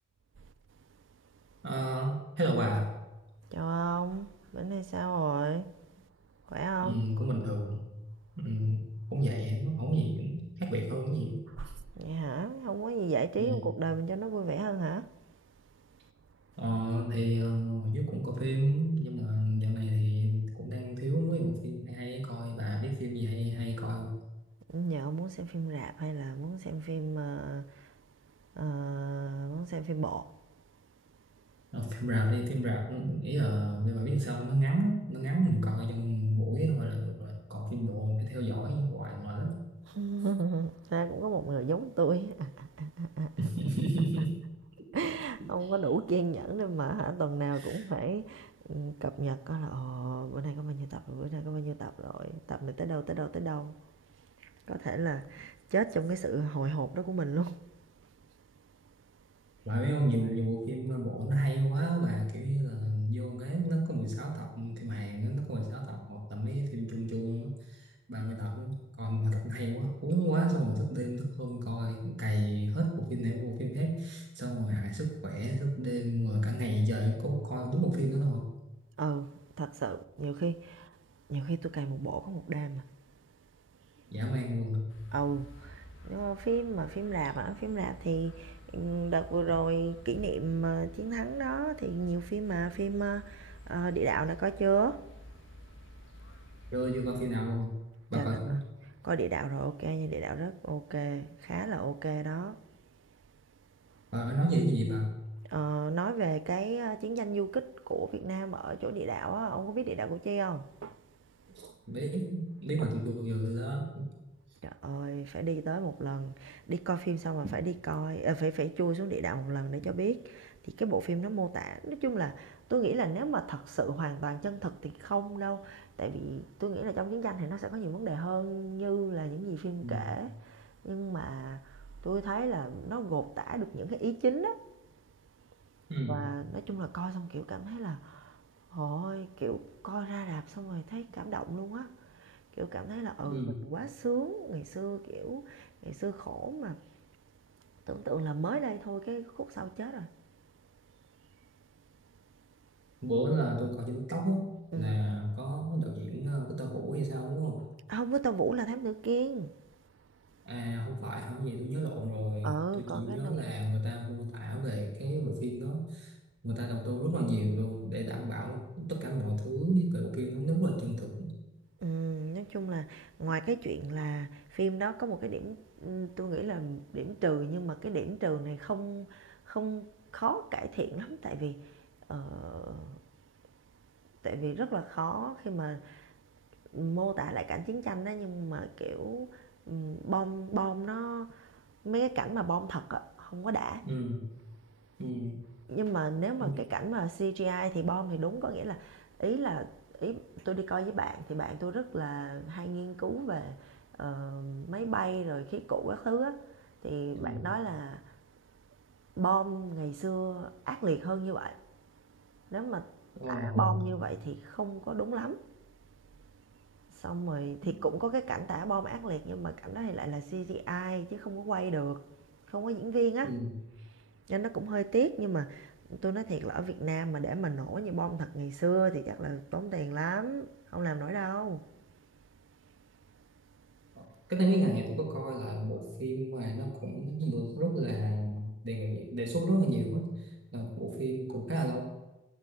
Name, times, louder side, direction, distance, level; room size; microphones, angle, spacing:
voice 1, 1.6-2.9 6.8-7.8 8.4-8.8 9.1-11.4 13.4-13.6 16.6-24.1 31.7-39.6 43.4-44.4 45.0-45.1 47.5-47.8 59.7-78.5 84.1-84.9 96.7-97.7 98.1-98.6 104.1-105.1 111.6-114.1 129.8-130.0 135.9-136.2 143.2-143.6 153.0-154.5 154.7-157.7 160.5-162.5 162.8-166.1 166.4-171.3 193.8-194.3 195.0-195.4 196.4-196.6 207.1-207.4 213.2-213.8 217.6-217.8 223.2-223.5 233.9-241.8, right 1 dB, 65° right, 1.8 m, -32 dB
voice 2, 3.5-5.7 6.5-7.0 11.6-15.1 24.7-27.9 28.5-30.3 40.0-43.7 44.0-44.1 44.9-53.8 54.7-57.6 79.0-80.9 81.3-82.8 85.1-95.1 98.1-98.6 99.0-102.6 105.5-111.0 111.5-111.7 114.6-134.6 136.1-138.4 138.7-146.8 147.9-150.1 154.7-155.0 157.9-159.5 162.4-163.5 171.8-179.9 180.1-181.8 182.1-183.0 184.2-186.1 186.7-193.8 195.7-206.5 206.8-208.2 209.2-211.6 212.5-212.9 213.3-215.4 216.9-222.0 222.5-223.3 224.3-231.7, right 5 dB, 90° right, 0.5 m, -33 dB
sound 1, 84.9-97.3, left 1 dB, 85° left, 1.8 m, -50 dB
16.5 x 6.4 x 8.3 m
head